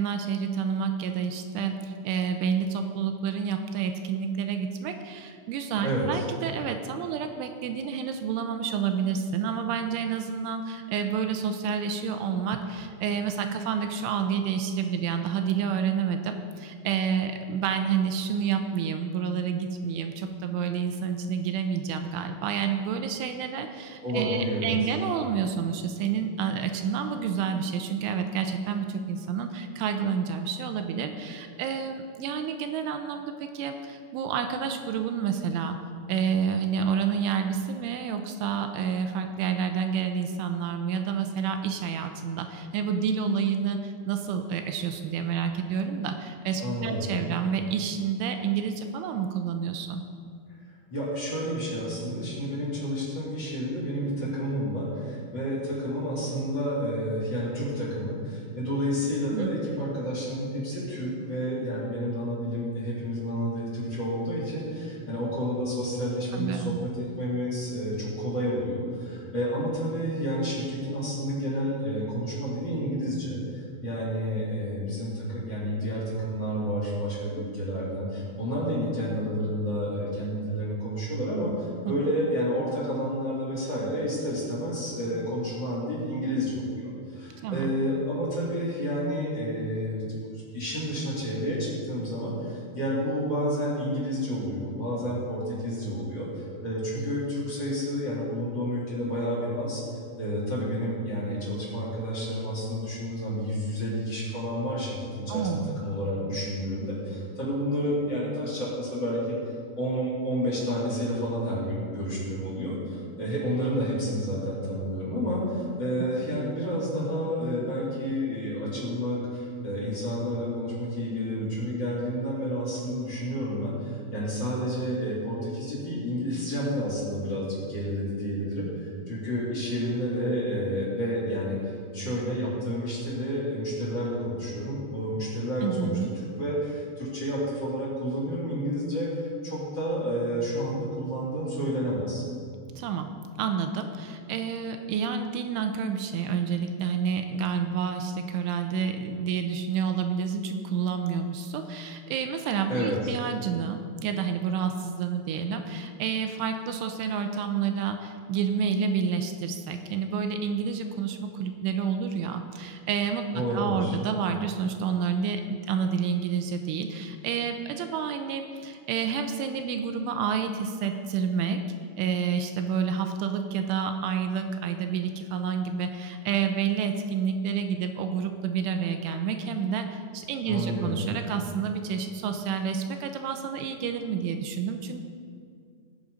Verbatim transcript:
şehri tanımak ya da, işte, eee, belli toplulukların yaptığı etkinliklere gitmek güzel. Evet. Belki de evet, tam olarak beklediğini henüz bulamamış olabilirsin ama bence en azından, eee, böyle sosyalleşiyor olmak, eee, mesela kafandaki şu algıyı değiştirebilir. Yani, daha dili öğrenemedim. Eee, ben, hani, şunu yapmayayım, buralara gitmeyeyim, çok da böyle insan içine giremeyeceğim galiba. Yani, böyle şeylere, eee, Olabilir, engel evet. olmuyor sonuçta. Senin a açından bu güzel bir şey. Çünkü evet, gerçekten birçok insanın kaygılanacağı bir şey olabilir. Eee, yani, genel anlamda peki bu arkadaş grubun mesela, eee, hani, oranın yerlisi mi yoksa, eee, farklı yerlerden gelen insanlar mı ya da mesela iş hayatında, hani, bu dil olayını nasıl, eee, aşıyorsun diye merak ediyorum da, eee, sosyal Anladım. çevren ve işinde İngilizce falan mı kullanıyorsun? Ya, şöyle bir şey aslında, şimdi benim çalıştığım iş yerinde benim bir takımım var ve takımım aslında, eee, yani Türk takımı. E, dolayısıyla Hı da ekip hı. arkadaşlarımın hepsi Türk ve yani benim de ana dilim, e, hepimizin ana dili Türkçe olduğu için, hani, o konuda sosyalleşmemiz, Tabii. sohbet etmemiz, eee, çok kolay oluyor. Eee, ama tabii, yani, şirketin aslında genel, eee, konuşma dili İngilizce. Yani, eee, bizim takım yani diğer takımlar var başka ülkelerden. Onlar da yine kendi aralarında, eee, kendi dillerini konuşuyorlar ama Hı böyle, hı. yani, ortak alanlarda vs. ister istemez, eee, konuşulan dil İngilizce oluyor. Tamam. Eee, ama tabii, yani, eee, işin dışına, çevreye çıktığım zaman, yani, bu bazen İngilizce oluyor, bazen Portekizce oluyor. Eee, çünkü Türk sayısı, yani, bulunduğum ülkede bayağı bir az. Eee, tabii benim, yani, çalışma arkadaşlarım aslında düşündüğün zaman bir yüz yüz elli kişi falan var şirketin içerisinde takım O! olarak düşündüğümde. Tabii bunların, yani, taş çatlasa belki on on beş tanesiyle falan her gün görüştüğüm oluyor. E, he onların da hepsini zaten tanımıyorum ama, eee, yani, biraz daha, eee, belki, eee, açılmak, eee, insanlarla konuşmak iyi gelebilir. Çünkü geldiğimden beri aslında düşünüyorum ben, yani, sadece, eee, Portekizce değil, İngilizcem de aslında birazcık geriledi diyebilirim. Çünkü iş yerinde de, eee, ve, yani, şöyle, yaptığım işte de, eee, müşterilerle konuşuyorum. Iıı, müşteriler Hı de sonuçta hı. Türk ve Türkçeyi aktif olarak kullanıyorum. İngilizce çok da, eee, şu anda kullandığım söylenemez. Tamam, anladım. Eee, yani, dil nankör bir şey. Öncelikle, hani, galiba, işte, köreldi diye düşünüyor olabilirsin çünkü kullanmıyormuşsun. Eee, mesela bu Evet. ihtiyacını ya da, hani, bu rahatsızlığını diyelim, eee, farklı sosyal ortamlara girmeyle birleştirsek, hani, böyle İngilizce konuşma kulüpleri olur ya, eee, mutlaka orada Olabilir. da vardır. Sonuçta onların da ana dili İngilizce değil. Eee, acaba, hani, eee, hem seni bir gruba ait hissettirmek, eee, işte, böyle haftalık ya da aylık, ayda bir iki falan gibi, eee, belli etkinliklere gidip o grupla bir araya gelmek hem de, işte, İngilizce Anlıyorum. konuşarak aslında bir çeşit sosyalleşmek acaba sana iyi gelir mi diye düşündüm. Çün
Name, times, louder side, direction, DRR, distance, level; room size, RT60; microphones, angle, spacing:
voice 1, 0.0-35.8 36.1-50.0 59.3-59.5 66.3-66.8 81.9-82.0 87.4-87.7 105.3-105.8 116.3-116.4 135.6-136.2 142.8-143.1 143.4-163.2 163.5-171.6 172.0-185.0, right 7 dB, 80° right, 7 dB, 3.0 m, -29 dB
voice 2, 5.8-6.2 24.0-24.7 46.6-47.0 50.9-90.0 90.3-99.8 100.2-105.5 105.8-142.2 152.7-153.1 163.3-163.9 180.5-181.0, equal, 25° left, -7 dB, 3.5 m, -30 dB
18.0 x 8.3 x 5.1 m, 2.3 s
omnidirectional pair, 5.9 m